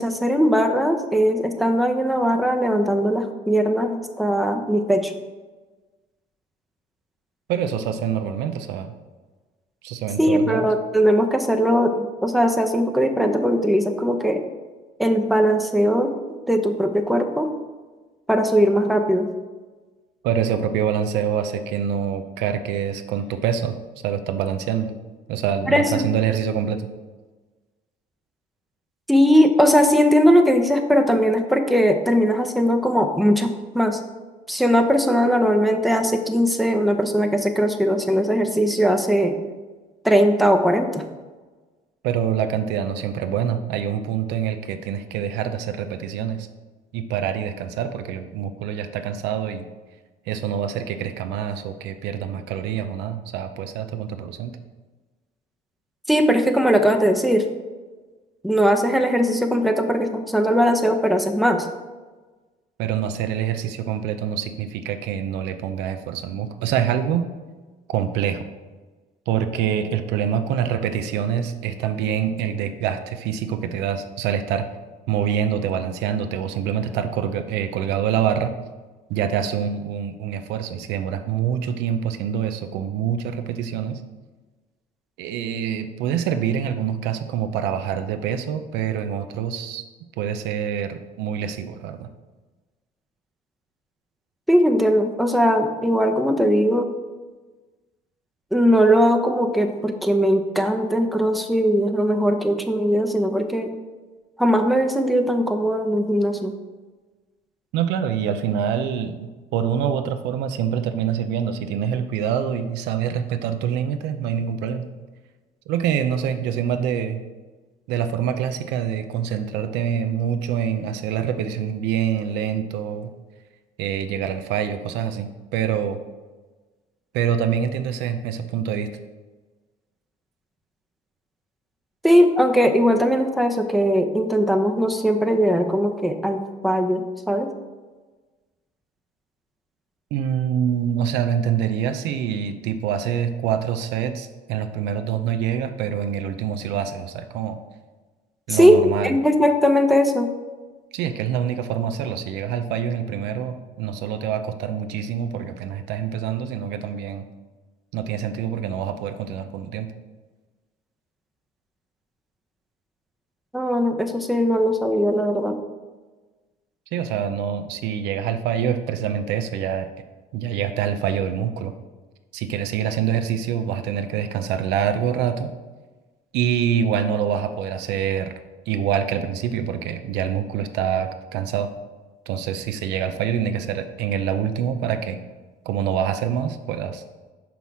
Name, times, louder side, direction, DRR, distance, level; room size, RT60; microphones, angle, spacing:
voice 1, 0.0-5.1 10.2-14.4 15.0-16.1 16.5-17.5 18.3-19.3 25.7-26.1 29.1-34.0 34.5-39.3 40.0-41.0 56.1-57.5 58.4-61.7 94.5-96.9 98.5-103.7 104.4-106.5 132.0-137.5 148.5-150.3 163.5-165.6, equal, ahead, 4 dB, 0.7 m, -19 dB
voice 2, 7.5-8.9 9.8-10.7 20.2-23.8 24.0-24.9 25.3-26.9 42.0-46.5 46.9-49.7 50.3-54.6 62.8-67.3 67.9-68.5 69.3-74.7 75.1-78.5 79.1-84.0 85.2-89.8 90.2-92.1 107.7-114.9 115.7-117.2 117.9-123.1 123.8-126.0 127.1-128.9 140.1-147.6 148.5-149.1 150.9-157.2 157.9-159.9 166.9-169.9 170.3-171.7 172.3-175.5 176.3-178.3 178.7-181.7 182.3-185.2 185.7-187.0, right 8 dB, 90° right, 9 dB, 0.6 m, -25 dB
6.0 x 5.5 x 4.7 m, 1.3 s
cardioid pair, 110°, 17 cm